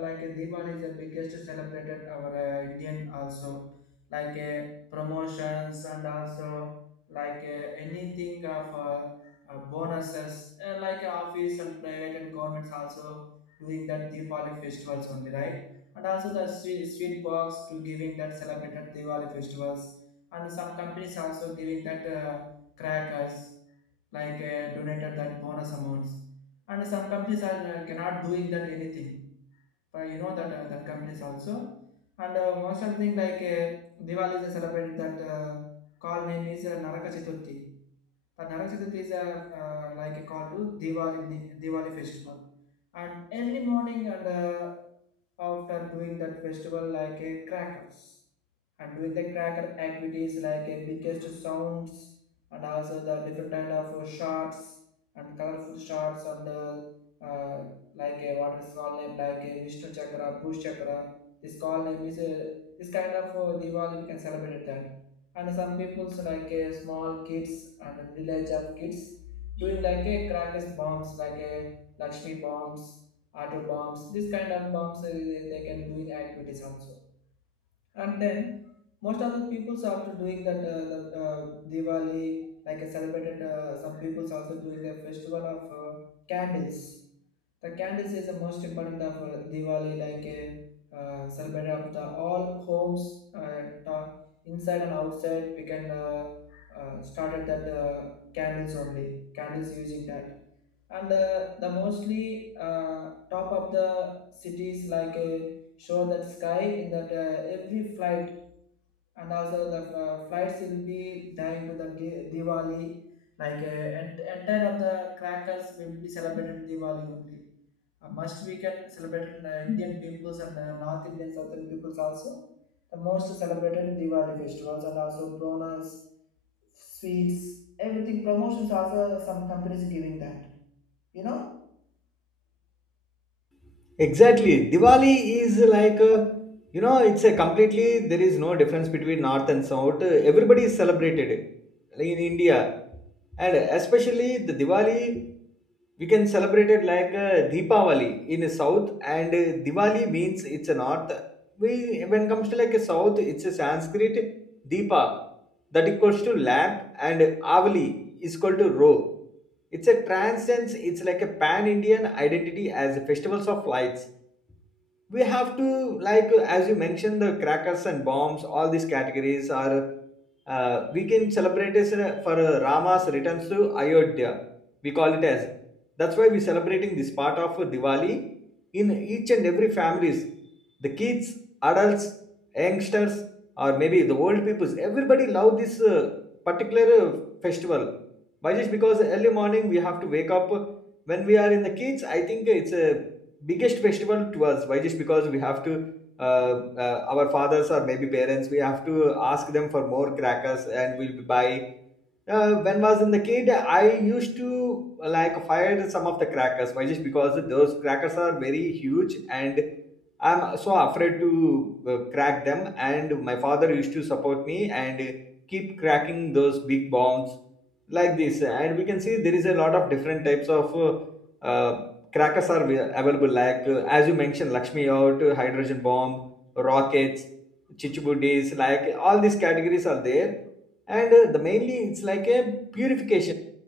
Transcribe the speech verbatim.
Like uh, Diwali is the biggest celebrated our uh, Indian also. Like uh, promotions and also like uh, anything of uh, uh, bonuses. Uh, like uh, office and private and governments also doing that Diwali festivals only, right? And also the sweet, sweet box to giving that celebrated Diwali festivals. And some companies also giving that uh, crackers like uh, donated that bonus amounts. And some companies are uh, cannot doing that anything, but you know that uh, that companies also. And uh, most of the thing like uh, Diwali is celebrated that uh, call name is uh, Naraka Chaturthi. The Naraka Chaturthi is a uh, like a call to Diwali Diwali festival. And early morning and uh, after doing that festival like a crackers and doing the cracker activities like a biggest sounds and also the different kind of uh, shots and colorful shots and uh, uh, like a what is called name like a Vishnu Chakra, Push Chakra. This call name is a, this kind of uh, Diwali we can celebrate that. And some people's like a small kids and a village of kids doing like a crackers bombs like a Lakshmi bombs, auto bombs. This kind of bombs uh, they can do in activities also. And then most of the peoples after doing that uh, the uh, Diwali like a celebrated uh, some peoples also doing the festival of uh, candles. The candles is the most important of uh, Diwali like a uh, celebrated of the all homes and uh, inside and outside we can uh, uh, started that uh, candles only candles using that. And uh, the mostly uh, top of the cities like uh, show that sky in that uh, every flight. And also the uh, flights will be dying to the Di- Diwali like uh, and entire of the crackers will be celebrated Diwali only. Uh, must we can celebrate uh, Indian peoples and uh, North Indian Southern peoples also the most celebrated Diwali festivals and also bonus sweets everything promotions also some companies giving that, you know. Exactly. Diwali is like, uh, you know, it's a completely, there is no difference between North and South. Uh, Everybody is celebrated in India. And especially the Diwali, we can celebrate it like uh, Deepavali in the South. And uh, Diwali means it's a North. We, when it comes to like a South, it's a Sanskrit Deepa that equals to lamp and Avali is equal to row. It's a transcends, it's like a pan-Indian identity as festivals of lights. We have to like as you mentioned the crackers and bombs, all these categories are uh, we can celebrate this uh, for uh, Rama's returns to Ayodhya. We call it as that's why we're celebrating this part of Diwali in each and every families. The kids, adults, youngsters, or maybe the old peoples. Everybody love this uh, particular uh, festival. Why just because early morning we have to wake up when we are in the kids. I think it's a biggest festival to us. Why just because we have to uh, uh, our fathers or maybe parents we have to ask them for more crackers and we'll buy. Uh, when was in the kid, I used to uh, like fire some of the crackers. Why just because those crackers are very huge and I'm so afraid to uh, crack them. And my father used to support me and keep cracking those big bombs like this. And we can see there is a lot of different types of uh, uh, crackers are available. Like uh, as you mentioned, Lakshmi out, hydrogen bomb, rockets, chichibudis, like all these categories are there. And uh, the mainly it's like a purification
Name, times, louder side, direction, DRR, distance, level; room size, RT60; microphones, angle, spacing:
voice 1, 0.0-3.7 4.1-6.8 7.1-13.3 13.6-15.6 15.9-19.9 20.3-22.5 22.8-23.5 24.1-26.2 26.7-29.2 29.9-31.8 32.2-35.7 36.0-37.7 38.4-42.4 42.9-44.8 45.4-48.1 48.8-52.1 52.5-54.7 55.2-56.9 57.2-61.1 61.4-64.9 65.3-69.1 69.6-71.7 72.0-72.9 73.3-77.0 77.9-78.5 79.0-86.0 86.3-86.9 87.6-90.6 90.9-94.2 94.4-100.3 100.9-108.4 109.2-113.0 113.4-117.4 118.0-122.4 122.9-126.0 126.8-130.5 131.1-131.5, left 7 dB, 85° left, 5 dB, 2.0 m, -32 dB
voice 2, 134.0-136.4 136.7-141.4 141.9-142.7 143.4-145.2 146.0-151.2 151.6-154.3 154.6-155.2 155.7-158.0 158.2-159.1 159.7-163.9 165.1-169.9 170.5-174.4 174.8-175.5 176.0-178.3 178.7-180.2 180.8-181.3 181.6-182.1 182.5-183.2 183.6-186.1 186.5-187.9 188.4-190.7 191.1-193.0 193.4-195.8 196.2-201.6 202.3-209.7 210.2-215.1 215.5-217.3 217.9-221.0 221.4-221.8 222.1-226.2 226.6-227.2 227.8-230.4 230.9-233.3, left 1 dB, 5° left, 8 dB, 1.2 m, -23 dB
20.5 x 12.5 x 2.4 m, 0.68 s
supercardioid pair, 180°, 3 cm